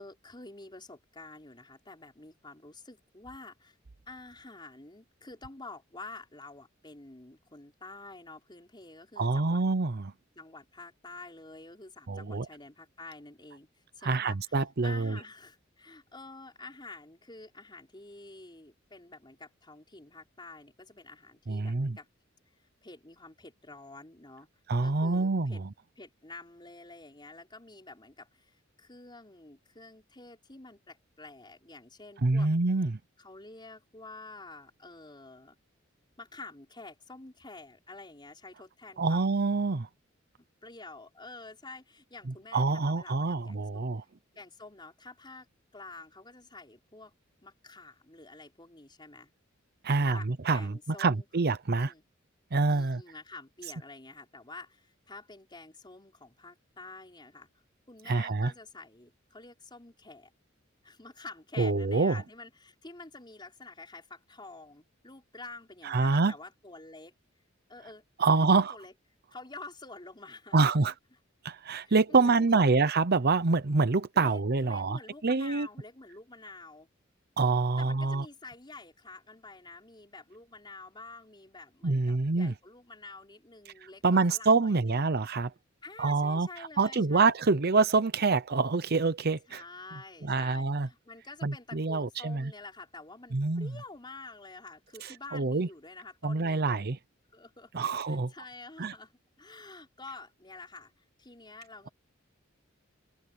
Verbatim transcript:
เออ เคยมีประสบการณ์อยู่นะคะ แต่แบบมีความรู้สึกว่า อาหาร คือต้องบอกว่า เราอะเป็นคนใต้เนาะ พื้นเพก็คือ๋อ จังหวัด จังหวัดภาคใต้เลย ก็คือ สาม โอ้จังโหวฮ ัดชายแดนภาคใต้นั่นเอง ใช่อไหมาคหาะ รแซ่บเลอาหย าร เออ อาหารคืออาหารที่เป็นแบบเหมือนกับท้องถิ่นภาคใต้เนี่ย ก็จะเป็นอาหารอทืี่แบบเหมือนม กับ เผ็ด มีความเผ็ดร้อนเนาะ อ๋ก็คือเผ็ด อ เผ็ดนำเลย อะไรอย่างเงี้ย แล้วก็มีแบบเหมือนกับเครื่อง เครื่องเทศที่มันแปลก ๆ อย่างเช่น อืพวก ม เขาเรียกว่า เอ่อ มะขามแขก ส้มแขก อะไรอย่างเงี้ย ใช้ทดแทนอ๋อ ความ เปรี้ยว เออ ใช่ อย่างคุณแม่อ๋อ นะคะ เวลาเขาทๆ ำๆ แโกอ้งส้ม โฮ แกงส้มเนาะ ถ้าภาคกลางเขาก็จะใส่พวกมะขาม หรืออะไรพวกนี้ ใช่ไหม อา ตักมะขแกาม มะขงส้ามเปียกไหม? อืม เออ อืม ๆ มะขามเปีส ยก อะไรอย่างเงี้ยค่ะ แต่ว่าถ้าเป็นแกงส้มของภาคใต้เนี่ยค่ะ คุณแมอะ่ฮก็ะ จะใส่ เขาเรียกส้มแขก มะขามแขโอ้กนั่นเองค่ะ โฮ ที่มัน ที่มันจะมีลักษณะคล้าย ๆ ฟักทอง รูปร่างเป็นอย่าฮงงั้น แต่ะ? ว่าตัวเล็ก เออ ๆ ไมอ๋อ ่ ไม่ใช่ตัวเล็ก เขาย่อส่วนลง มา เล็กประมอืม าณไหนอะครับ? แบบว่าเหมือน เหมือนลูกเต่เาล็ก เลยเหรอ? เล็กเหมือนลูกเมละนาว ๆ เล็กเหมือนลูกมะนาว อ๋แต่มันก็จะมีอ ไซซ์ใหญ่คละกันไปนะ มีแบบลูกมะนาวบ้าง มีแบบเหอมืือนกับใหญ่ม กว่าลูกมะนาวนิดหนึ่ง เล็กกวประม่าณสฝรั่ง้ม หน่อยอย่างเงหนึ่ง ี้ยเหรอครับ? อา อ๋อ ใช่ ๆ เลอ๋อ ย ถึงใชว่า่ ถึงเรียกว่าส้มแขก อ๋อ โอเค ใช่ ๆ อา ๆ มันก็จมะันเป็นตเระกูลสปรี้ยวใช่้ไหม? มเนี่ยแหละค่ะ แต่ว่ามันอืเปรี้ยม วมากเลยอะค่ะ คือที่บ้าโอนม้ีย อยู่ด้วยนะคะนต้้นำลายไหล หนึ่ง โอ้โฮ ใช่ ค่ะ ก็เนี่ยแหละค่ะ ทีเนี้ยเราก็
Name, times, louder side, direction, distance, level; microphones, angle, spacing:
voice 1, 0.0-3.8 4.1-9.6 10.4-13.7 13.9-22.1 22.8-24.5 24.8-25.6 26.0-32.5 33.2-35.6 36.2-39.2 40.4-43.9 44.3-45.5 45.7-47.1 47.4-49.3 49.9-51.3 51.7-52.0 52.7-57.5 57.9-60.3 60.8-67.1 67.7-68.9 69.3-70.9 71.8-72.7 74.1-76.9 77.8-85.1 85.8-87.2 89.5-96.8 97.3-99.1 99.4-101.9, left 3 dB, 25° left, 4.5 m, -48 dB
voice 2, 9.2-10.1 12.1-12.5 14.0-15.2 21.5-22.0 24.7-25.7 32.2-33.0 39.0-39.9 42.5-44.0 49.8-51.9 52.5-53.0 58.1-58.5 61.6-62.2 65.8-66.3 68.2-68.7 70.5-70.9 71.4-75.7 77.4-78.2 81.8-82.5 84.0-85.5 86.0-89.6 90.2-90.9 91.4-92.5 93.3-93.7 95.3-95.7 96.2-97.0 97.7-98.3 98.8-98.9, right 3 dB, 55° right, 0.8 m, -26 dB
head